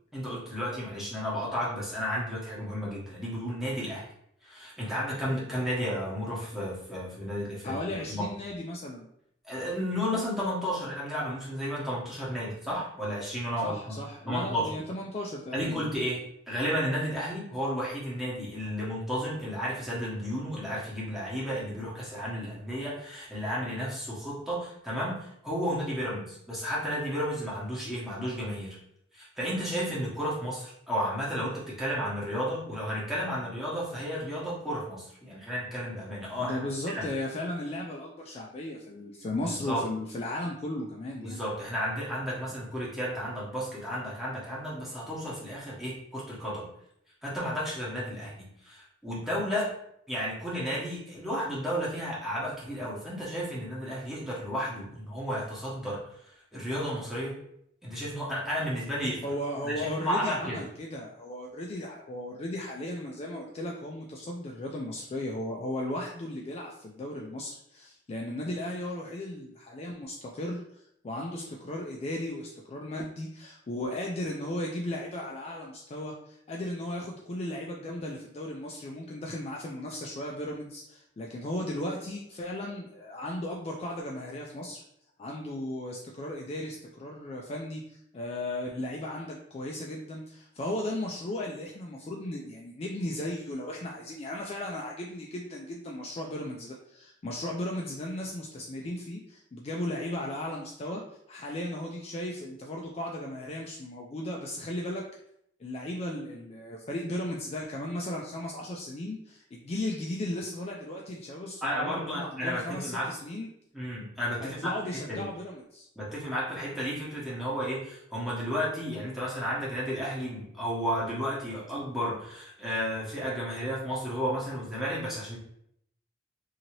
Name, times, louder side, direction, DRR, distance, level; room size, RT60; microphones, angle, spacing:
voice 1, 0.1-4.0 4.4-8.3 9.4-14.0 14.2-14.7 15.5-28.8 29.1-36.6 36.9-37.0 39.4-39.8 41.2-46.6 47.2-49.7 50.1-56.0 56.5-57.3 57.8-59.3 59.6-60.6 111.6-113.1 113.7-114.7 115.1-115.3 116.0-125.4, equal, ahead, -8 dB, 1.0 m, -33 dB
voice 2, 7.6-9.1 13.6-15.9 36.4-41.4 59.2-70.6 71.0-84.8 85.2-101.0 101.3-105.0 105.6-113.5 114.4-115.9, left 1 dB, 35° left, -1 dB, 0.3 m, -36 dB
2.8 x 2.7 x 2.9 m, 0.73 s
head